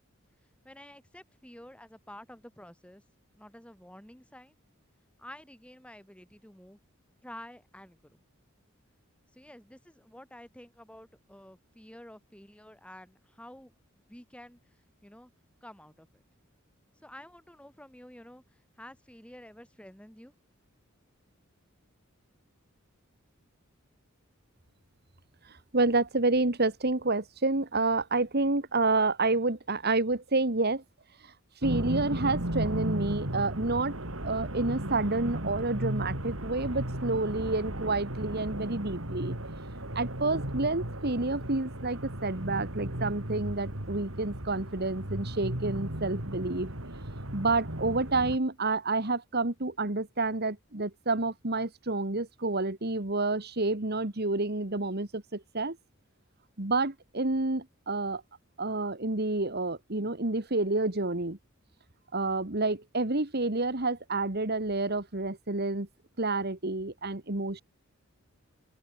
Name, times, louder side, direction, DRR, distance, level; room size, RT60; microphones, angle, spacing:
voice 1, 0.6-3.0 3.4-4.5 5.2-6.8 7.2-8.2 9.3-13.7 14.1-14.6 15.0-15.3 15.6-16.2 17.0-20.3, left 1 dB, 5° left, 6.2 m, -50 dB
voice 2, 25.7-30.8 31.6-33.9 34.2-39.4 39.9-46.7 47.3-55.8 56.6-58.2 58.6-61.4 62.1-65.9 66.2-67.6, right 2 dB, 50° right, 2.1 m, -29 dB
sound 1, 31.6-48.4, right 1 dB, 75° right, 4.6 m, -35 dB
open air
head